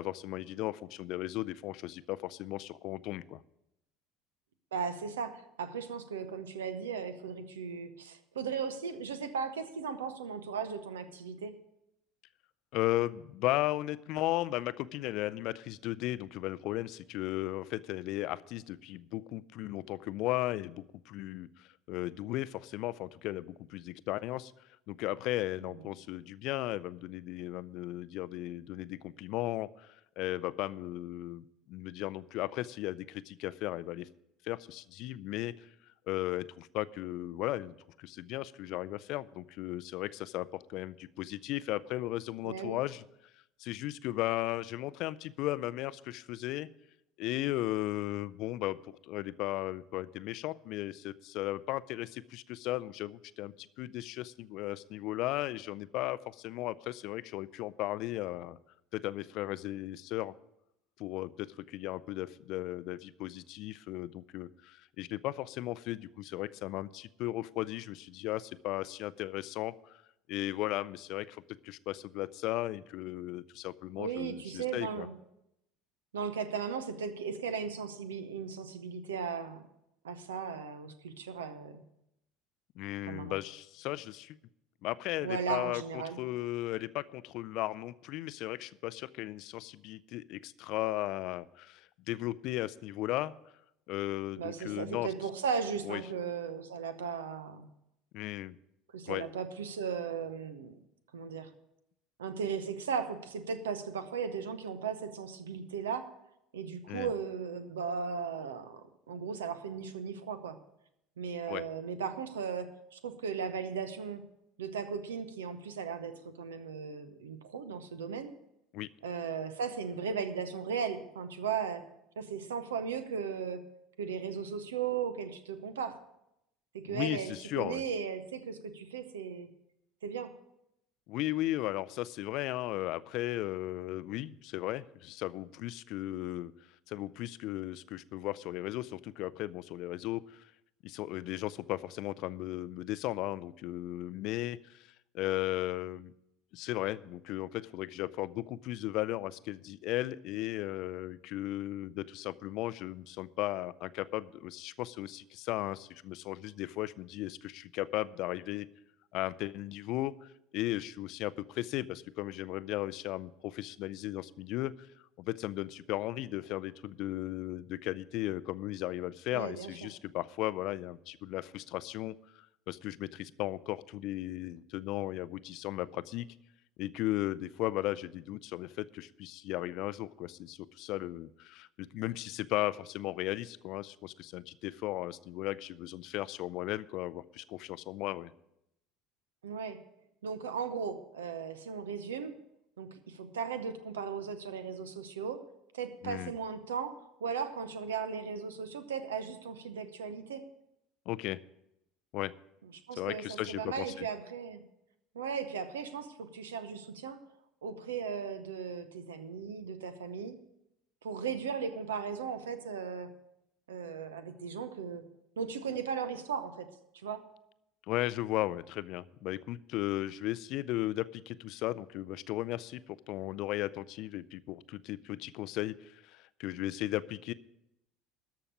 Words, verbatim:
pas forcément évident en fonction des réseaux. Des fois, on choisit pas forcément sur quoi on tombe, quoi. Bah, c'est ça. Après, je pense que, comme tu l'as dit, heu, il faudrait que tu faudrait aussi je sais pas, qu'est-ce qu'ils en pensent ton entourage de ton activité? Heu, bah, honnêtement, bah, ma copine, elle est animatrice deux D, donc bah, le problème, c'est que en fait, elle est artiste depuis beaucoup plus longtemps que moi et beaucoup plus, heu, douée forcément. Enfin, en tout cas, elle a beaucoup plus d'expérience. Donc après, elle en pense, heu, du bien. Elle va me donner des elle va me dire des donner des compliments. Elle va pas me me dire non plus après s'il y a des critiques à faire, elle va les faire, ceci dit, mais heu, elle trouve pas que voilà, elle trouve que c'est bien ce que j'arrive à faire. Donc heu, c'est vrai que ça, ça apporte quand même du positif et après le reste de mon Beh, oui. entourage, c'est juste que, bah, j'ai montré un petit peu à ma mère ce que je faisais et heu, bon, bah, pour elle est pas elle a pas été méchante, mais c'est ça l'a pas intéressé plus que ça. Donc j'avoue que j'étais un petit peu déçu à ce niveau à ce niveau-là et j'en ai pas forcément après c'est vrai que j'aurais pu en parler à peut-être à mes frères et sœurs pour, heu, peut-être recueillir un peu d'av d'a d'avis positifs, heu, donc heu et je l'ai pas forcément fait, du coup, c'est vrai que ça m'a un petit peu refroidi. Je me suis dit: «Ah, c'est pas si intéressant» et voilà, mais c'est vrai qu'il faut peut-être que je passe au-delà de ça et que tout simplement Oui, je tu sais, j'essaye, dans le quoi. dans le cas de ta maman, c'est peut-être qu est-ce qu'elle a une sensibi une sensibilité à à ça, heu, aux sculptures, heu, ta Mmh, bah, maman? j ça, je suis bah, après, elle Ou est à l'art en pas général? contre, heu, elle est pas contre l'art non plus, mais c'est vrai que je suis pas sûr qu'elle ait une sensibilité extra développée à ce niveau-là, heu, Bah, donc c'est heu, ça, c'est non, c peut-être pour ça juste, hein, oui. que ça l'a pas Mmh. que ça l'a Ouais. pas plus, hem, comment dire? Intéressée que ça. Faut que c'est peut-être parce que parfois il y a des gens qui ont pas cette sensibilité-là et du coup, Mmh. heu, bah, en gros, ça leur fait ni chaud ni froid, quoi. Mais Ouais. heu, mais par contre, heu, je trouve que la validation de ta copine qui, en plus, a l'air d'être quand même, heu, une pro dans ce domaine, Oui. heu, ça, c'est une vraie validation réelle. Enfin, tu vois, heu, ça, c'est cent fois mieux que que les réseaux sociaux auxquels tu te compares. C'est qu'elle, Oui, c'est elle s'y sûr, ouais. connaît et elle sait que ce que tu fais, c'est c'est bien. Oui, oui, heu, alors ça, c'est vrai, hein, heu, après, heu, oui, c'est vrai, ça vaut plus que ça vaut plus que ce que je peux voir sur les réseaux. Surtout qu'après, bon, sur les réseaux, ils sont heu, les gens sont pas forcément en train de me me descendre, hein, donc heu, mais hem, c'est vrai, donc heu, en fait, il faudrait que j'apporte beaucoup plus de valeur à ce qu'elle dit elle et heu, que, bah, tout simplement, je me sente pas incapable de aussi je pense que c'est aussi que ça, hein, c'est que je me sens juste des fois, je me dis: «Est-ce que je suis capable d'arriver à un tel niveau?» et je suis aussi un peu pressé parce que comme j'aimerais bien réussir à me professionnaliser dans ce milieu, en fait, ça me donne super envie de faire des trucs de de qualité, heu, comme eux, ils arrivent à le faire Ouais, et bien c'est sûr. juste que parfois, voilà, il y a un petit peu de la frustration parce que je maîtrise pas encore tous les tenants et aboutissants de la pratique et que, des fois, voilà, j'ai des doutes sur le fait que je puisse y arriver un jour, quoi. C'est surtout ça le le même si c'est pas forcément réaliste, quoi, hein. Je pense que c'est un petit effort à ce niveau-là que j'ai besoin de faire sur moi-même, quoi, avoir plus confiance en moi, ouais. Ouais, donc en gros, heu, si on résume, donc il faut que tu arrêtes de te comparer aux autres sur les réseaux sociaux, peut-être passer Mmh. moins de temps ou alors quand tu regardes les réseaux sociaux, peut-être ajuste ton fil d'actualité. OK. Ouais. Je C'est pense vrai que que ça, ça j'y ai serait pas pas mal et puis pensé. après ouais et puis après je pense qu'il faut que tu cherches du soutien auprès, heu, de tes amis, de ta famille, pour réduire les comparaisons en fait, heu heu, avec des gens que dont tu connais pas leur histoire en fait, tu vois? Ouais, je vois, ouais, très bien. Bah, écoute, heu, je vais essayer de d'appliquer tout ça donc heu, bah, je te remercie pour ton oreille attentive et puis pour tous tes petits conseils que je vais essayer d'appliquer.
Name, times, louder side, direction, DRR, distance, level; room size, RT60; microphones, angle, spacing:
voice 1, 0.0-3.4 12.7-24.5 24.9-34.1 34.4-35.7 36.1-43.0 43.6-46.7 47.2-58.6 58.9-60.3 61.0-70.0 70.3-75.1 82.8-84.4 84.8-85.8 86.2-93.3 93.9-95.1 95.8-96.0 98.1-98.6 99.1-99.2 106.9-107.1 111.5-111.6 118.7-118.9 126.9-127.8 131.1-136.5 136.9-140.5 140.8-144.9 145.1-146.1 146.5-158.7 159.1-164.9 165.2-176.3 176.8-188.3 196.0-196.3 201.1-201.4 202.1-202.3 203.0-204.1 217.9-227.3, left 16 dB, 55° left, 18 dB, 0.4 m, -36 dB
voice 2, 4.7-11.6 25.6-25.9 42.4-42.8 74.0-75.1 76.1-79.6 80.0-81.8 83.1-83.4 85.2-86.2 94.4-97.7 98.9-100.8 101.1-101.5 102.2-106.1 106.5-110.6 111.2-114.2 114.6-118.3 119.0-121.9 122.2-123.6 124.0-126.0 126.7-129.5 130.0-130.4 169.3-169.7 189.4-189.8 190.2-192.3 192.8-195.5 195.7-200.4 202.9-204.6 205.1-207.2 207.6-210.4 211.0-213.2 213.7-215.0 215.4-216.7 217.0-217.3, right 6 dB, 80° right, 12 dB, 0.8 m, -37 dB
13.5 x 5.7 x 8.7 m, 0.83 s
figure-of-eight pair, 65°, 0 cm